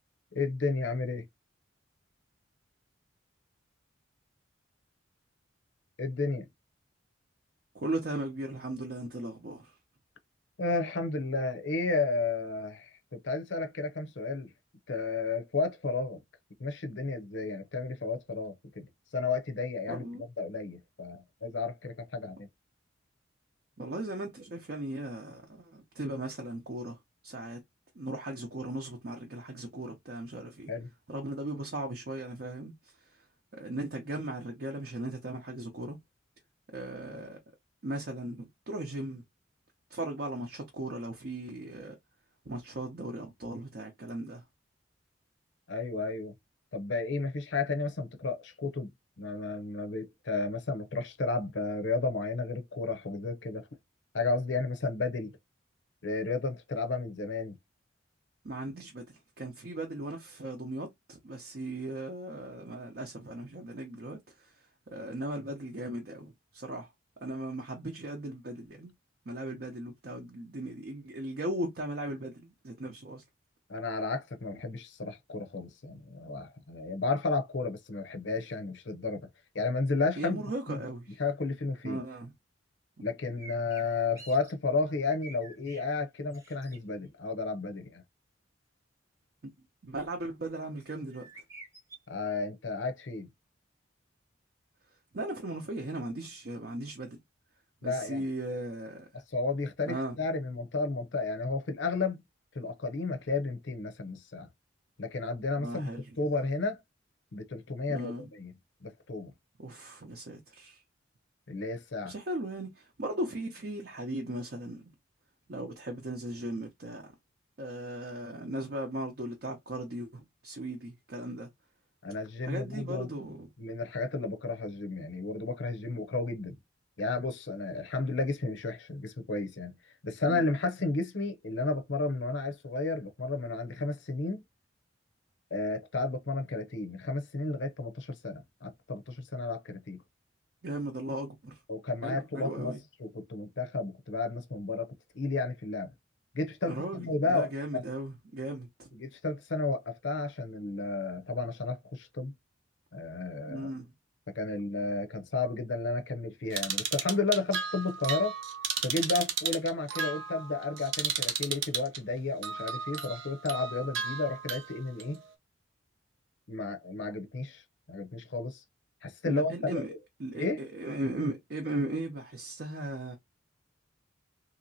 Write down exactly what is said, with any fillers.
ايه الدنيا عامل ايه؟ ايه الدنيا؟ كله تمام يا كبير، الحمد لله. انت إيه الاخبار؟ آه الحمد لله. ايه آه كنت عايز اسألك كده كام سؤال. انت في وقت فراغك بتمشي الدنيا ازاي؟ يعني بتعمل ايه في وقت فراغك وكده؟ بس انا وقتي ضيق، يعني والله الكلام ده قليل، فعايز اعرف كده كام حاجة عنها. والله زي ما انت شايف، يعني هي بتبقى مثلا كوره ساعات. نروح حجز كوره، نظبط مع الرجاله حجز كوره بتاع مش عارف ايه. حلو. رغم ان ده بيبقى صعب شويه، انا فاهم. ان انت تجمع الرجاله، مش ان انت تعمل حجز كوره. آه، مثلا تروح جيم، تتفرج بقى على ماتشات كوره لو في آه، ماتشات دوري ابطال بتاع الكلام ده. ايوه ايوه. طب بقى ايه، مفيش حاجة تانية مثلا؟ ما بتقرأش كتب؟ ما, ما, ما بت مثلا ما بتروحش تلعب رياضة معينة غير الكورة، حجوزات كده؟ حاجة قصدي يعني مثلا بدل رياضة انت بتلعبها من زمان. ما عنديش بدل. كان في بدل وانا في دمياط، بس آه، مع للاسف انا مش قاعد هناك دلوقتي. آه، انما البادل جامد قوي بصراحه. انا ما ما حبيتش قد البادل يعني. ملاعب البادل وبتاع الدنيا دي، الج- الجو بتاع ملاعب البادل ذات نفسه اصلا. انا على عكسك ما بحبش الصراحه الكوره خالص، يعني يعني بعرف العب كوره بس ما بحبهاش، يعني مش للدرجه، يعني ما انزلهاش هي حاجه. مرهقه قوي. دي حاجه كل فين وفين. آه. لكن آه، في وقت فراغي يعني لو ايه قاعد كده ممكن احجز بدل، اقعد العب بدل يعني. ملعب البادل عامل كام دلوقتي؟ آه انت قاعد فين؟ لا انا في المنوفيه هنا، ما عنديش ما عنديش بدل. لا بس يعني اه. بس هو بيختلف آه. السعر من منطقه لمنطقه، يعني هو في الاغلب في الاقاليم هتلاقيها ب ميتين مثلا الساعه. لكن عندنا ما مثلا في حلو. اكتوبر هنا ب تلتمية ل آه. اربعمية، ده في اكتوبر، اوف يا ساتر. اللي هي بس الساعه. حلو يعني. برضه في في الحديد مثلا، لو بتحب تنزل جيم بتاع. آه، الناس بقى برضه اللي بتلعب كارديو سويدي الكلام ده. انا الجيم الحاجات دي برضه برضو. من الحاجات اللي بكرهها، الجيم يعني برضو بكره الجيم، بكرهه جدا. يعني بص، انا الحمد لله جسمي مش وحش، جسمي كويس يعني. بس انا اللي مم. محسن جسمي اللي انا بتمرن من وانا عيل صغير، بتمرن من وانا عندي خمس سنين. آه كنت قاعد بتمرن كاراتيه من خمس سنين لغايه تمنتاشر سنه، قعدت تمنتاشر سنه العب كاراتيه. جامد، الله أكبر. وكان معايا حلو، حلو بطولات أوي. مصر، وكنت منتخب، وكنت بلعب ناس من بره، كنت تقيل يعني في اللعب. جيت في يا ثالثه راجل ثانوي لا، بقى جامد وقفتها. أوي جامد. جيت في ثالثه ثانوي وقفتها عشان ال- طبعا عشان اعرف اخش طب. آه، مم. فكان ال... كان صعب جدا ان انا اكمل فيها يعني، بس الحمد لله دخلت طب القاهره. فجيت بقى في اولى جامعه كده قلت ابدا ارجع تاني كاراتيه، لقيت الوقت ضيق ومش عارف ايه، فرحت قلت العب رياضه جديده، رحت لعبت ام ام ايه. ما ما عجبتنيش ما عجبتنيش خالص. حسيت اللي ما هو انت. ال ام ال ايه. ام ام ايه بحسها.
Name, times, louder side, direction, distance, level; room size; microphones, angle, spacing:
voice 1, 0.3-1.2 6.0-6.5 10.6-14.5 14.9-16.2 16.6-20.0 20.4-22.5 30.7-30.9 45.7-46.3 46.7-48.9 49.2-53.7 54.1-55.4 56.0-57.5 73.7-79.3 79.5-80.4 80.7-80.8 81.2-82.0 83.0-88.0 92.1-93.3 97.8-98.2 99.1-102.2 102.5-104.5 105.0-105.9 106.2-106.8 107.3-108.5 108.8-109.3 111.5-112.1 122.0-123.1 123.6-126.6 127.0-129.8 130.0-134.4 135.5-140.0 141.7-142.7 143.0-145.9 146.3-147.8 149.0-152.3 152.9-153.7 154.3-158.4 158.8-165.2 166.5-167.6 167.9-168.6 169.0-170.0 170.3-170.6, left 3 dB, 70° left, 0.7 m, -32 dB
voice 2, 7.7-9.8 19.9-20.2 23.8-27.0 27.2-27.6 28.0-30.7 31.1-32.7 33.5-36.0 36.7-37.4 37.8-39.2 39.9-42.0 42.5-44.4 58.4-59.0 59.4-64.5 64.9-66.9 67.2-68.9 69.3-73.2 80.2-81.0 81.8-82.3 89.8-91.3 95.1-97.2 97.8-99.1 99.9-100.2 105.6-106.1 107.9-108.3 109.6-110.8 112.0-114.9 115.5-117.1 117.6-121.5 122.4-123.5 130.3-130.4 140.6-141.6 142.0-142.8 146.6-148.9 153.4-153.9 169.2-169.9 170.2-173.2, right 1 dB, 55° right, 0.7 m, -37 dB
sound 1, 83.4-84.5 84.9-85.9 86.3-86.8 91.1-92.0, right 2 dB, 15° right, 0.8 m, -49 dB
sound 2, 156.5-162.0 162.4-165.0, right 6 dB, 85° right, 0.7 m, -34 dB
2.9 x 2.8 x 2.6 m
head